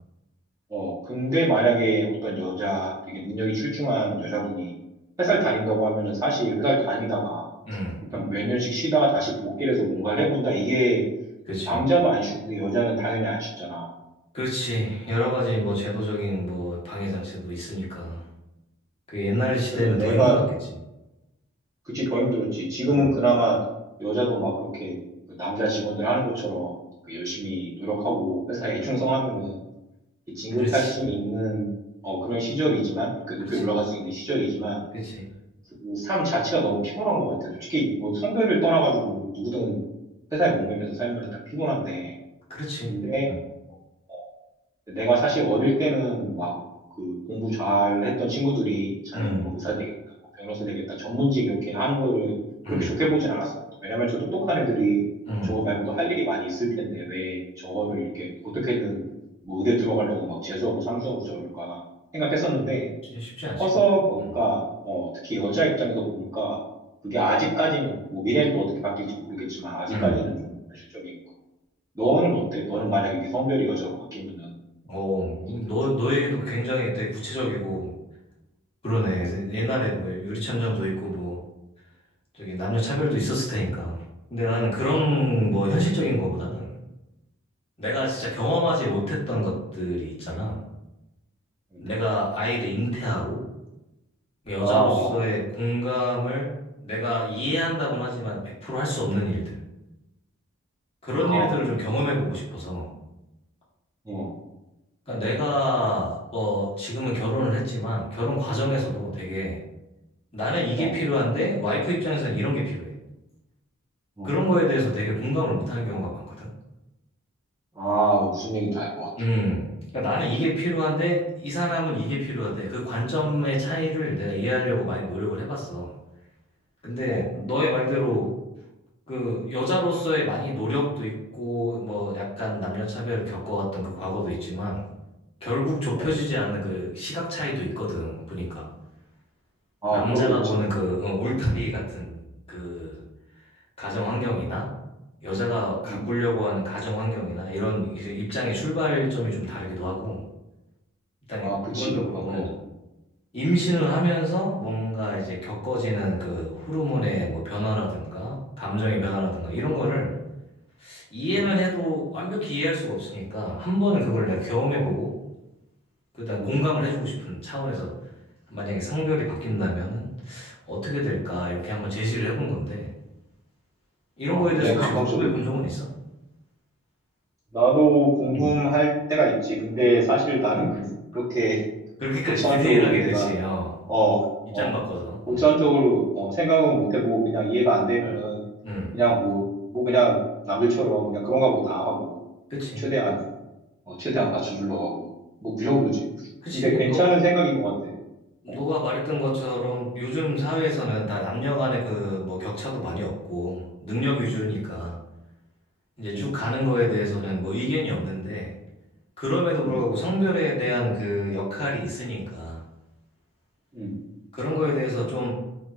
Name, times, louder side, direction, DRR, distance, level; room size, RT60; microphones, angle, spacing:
voice 1, 0.7-4.7 5.2-7.4 8.1-11.0 11.7-13.9 19.8-20.4 21.9-23.6 24.0-25.0 25.3-26.7 27.1-29.6 30.3-31.7 32.0-34.8 35.8-39.8 40.3-42.1 42.9-43.3 44.1-44.2 44.9-46.5 47.0-49.9 50.4-52.3 52.7-53.5 53.8-55.1 55.4-57.4 57.6-58.3 58.5-59.0 59.4-61.8 62.1-62.9 63.6-66.6 67.0-70.5 70.9-71.1 72.0-74.5 91.7-91.8 94.6-95.2 101.1-101.5 104.1-104.3 110.8-110.9 114.2-114.3 117.7-119.1 127.1-127.2 136.0-136.1 139.8-140.2 145.9-146.0 151.4-152.0 152.2-152.4 161.3-161.5 164.8-164.9 166.4-166.5 171.3-171.4 174.3-175.3 177.5-180.9 181.1-181.6 182.4-183.3 183.9-184.3 184.5-184.7 185.3-188.4 188.9-189.4 189.7-190.2 190.5-192.2 192.8-193.2 193.9-195.1 195.4-196.0 196.5-197.9 198.5-198.6 206.1-206.3 209.6-209.7 213.7-214.0, right 2 dB, 15° right, -8 dB, 0.7 m, -24 dB
voice 2, 7.6-8.0 11.5-11.8 14.3-18.2 19.1-20.4 22.9-23.1 30.6-30.9 33.4-33.6 34.9-35.2 42.5-42.9 43.3-43.4 49.1-49.5 52.6-52.9 55.2-55.5 63.1-63.6 69.9-70.2 74.9-77.9 78.8-81.4 82.3-84.0 84.3-86.7 87.8-90.6 91.8-93.4 94.4-96.5 96.8-99.6 101.0-102.9 105.1-109.6 110.3-112.9 114.2-116.5 119.2-125.9 126.8-128.3 129.1-134.8 135.4-138.7 139.9-142.2 142.5-143.0 143.8-144.7 145.2-150.2 151.3-152.6 153.3-160.1 160.8-165.1 166.2-167.9 168.5-172.9 174.2-175.9 178.3-178.5 182.0-183.8 184.5-185.5 188.6-188.9 192.5-192.8 196.4-197.1 198.4-205.0 206.0-208.5 209.2-212.6 214.3-215.3, equal, 30° left, -7 dB, 0.9 m, -27 dB
3.1 x 2.4 x 2.3 m, 0.93 s
head